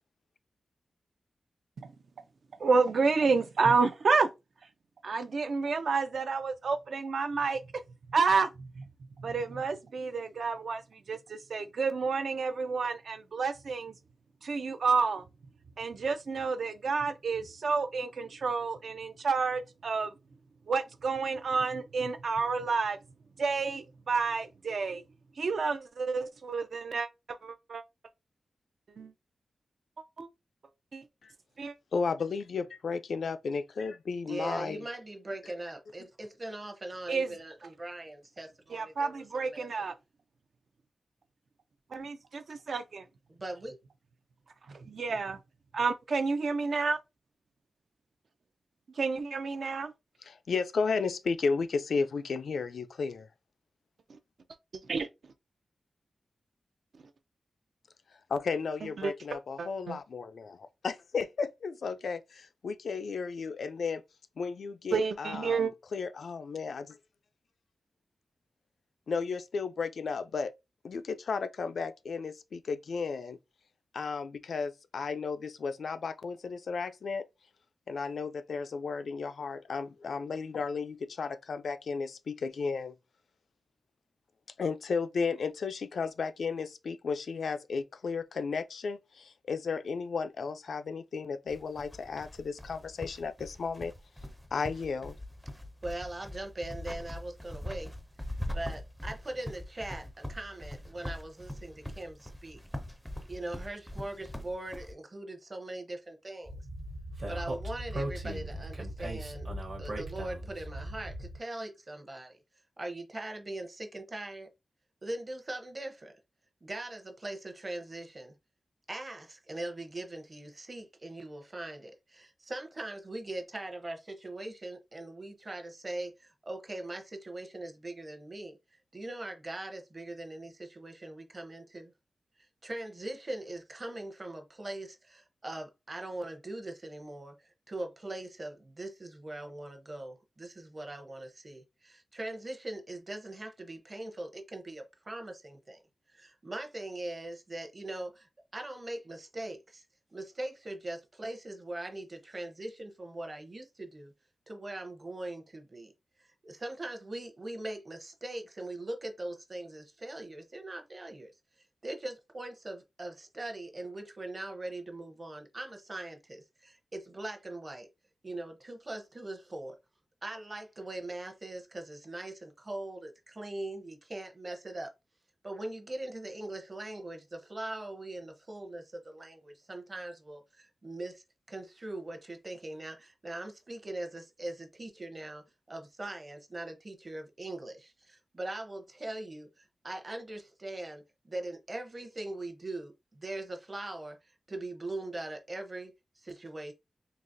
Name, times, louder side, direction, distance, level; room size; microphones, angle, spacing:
voice 1, 2.6-4.3 5.0-7.6 8.1-8.8 9.2-13.9 14.4-15.2 15.8-20.1 20.7-23.0 23.4-25.0 25.4-27.8 29.0-29.1 30.2-30.3 30.9-31.0 31.6-31.7 37.1-37.3 38.7-39.9 41.9-43.0 44.7-45.4 45.7-47.0 49.0-49.9 54.1-54.2 54.9-55.1 58.8-59.1 59.6-60.0 64.9-65.7, right 4 dB, 65° right, 0.4 m, -30 dB
voice 2, 31.9-34.8 50.2-53.3 58.3-64.0 64.4-67.0 69.1-70.5 70.8-73.4 73.9-77.3 77.9-82.9 84.6-93.9 94.5-95.1, left 5 dB, 75° left, 0.4 m, -34 dB
voice 3, 34.2-39.1 39.4-39.7 43.3-43.7 95.8-97.9 98.5-102.6 103.3-106.5 107.3-109.5 109.8-112.4 112.8-114.5 115.0-116.1 116.6-118.3 118.9-131.9 132.4-145.8 146.1-149.8 150.1-154.1 154.5-155.9 156.2-161.3 161.8-167.9 168.2-169.8 170.2-174.9 175.4-196.7, right 2 dB, 30° right, 0.7 m, -41 dB
sound 1, 91.5-104.9, left 1 dB, ahead, 0.5 m, -42 dB
Speech, 106.5-111.4, right 1 dB, 50° right, 1.0 m, -38 dB
3.9 x 2.8 x 2.6 m
wide cardioid pair, 150°, 0 cm